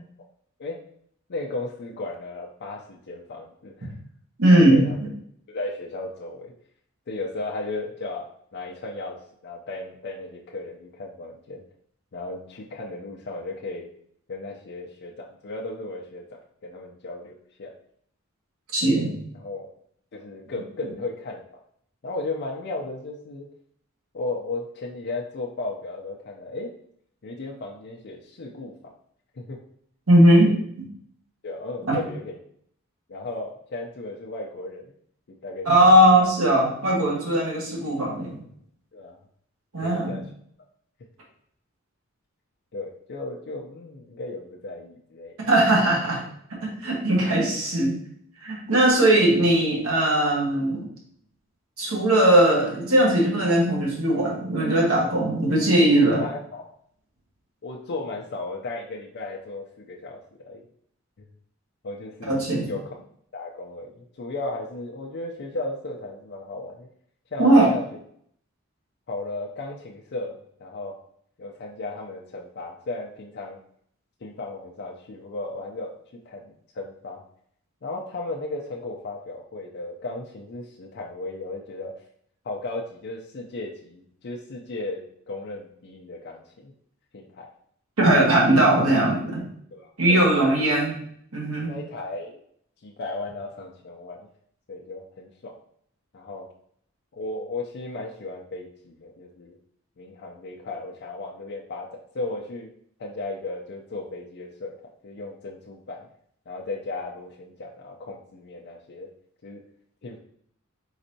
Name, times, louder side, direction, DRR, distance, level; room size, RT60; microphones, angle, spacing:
voice 1, 1.3-3.9 4.7-5.0 5.5-6.5 7.1-11.6 12.1-13.9 14.3-17.3 17.6-17.7 19.3-19.7 20.1-21.4 22.0-23.5 24.1-26.7 27.2-28.9 29.3-29.6 30.4-30.5 31.4-32.4 33.1-34.9 35.3-36.0 38.9-39.2 39.8-40.2 42.7-45.5 56.1-56.7 57.6-60.6 61.2-61.3 61.8-62.4 62.7-62.9 63.3-66.9 67.3-67.8 69.1-71.0 71.4-73.6 74.2-76.0 76.3-77.2 77.8-81.9 82.4-86.7 87.1-87.5 89.7-90.5 91.7-92.4 92.8-94.3 94.7-95.6 96.1-96.5 97.1-99.6 100.0-102.7 103.0-104.7 105.0-106.1 106.5-109.1 109.4-109.6 110.0-110.2, left 2 dB, 50° left, -2 dB, 0.5 m, -35 dB
voice 2, 4.4-4.9 18.7-19.2 20.8-20.9 30.1-30.5 31.9-32.0 35.6-38.4 39.7-40.1 45.5-46.2 46.5-48.0 48.4-50.9 51.8-56.2 62.3-62.7 67.4-67.7 88.0-89.4 90.0-90.9 91.3-91.7, right 1 dB, 85° right, -2 dB, 1.4 m, -19 dB
4.3 x 4.0 x 2.7 m, 0.66 s
head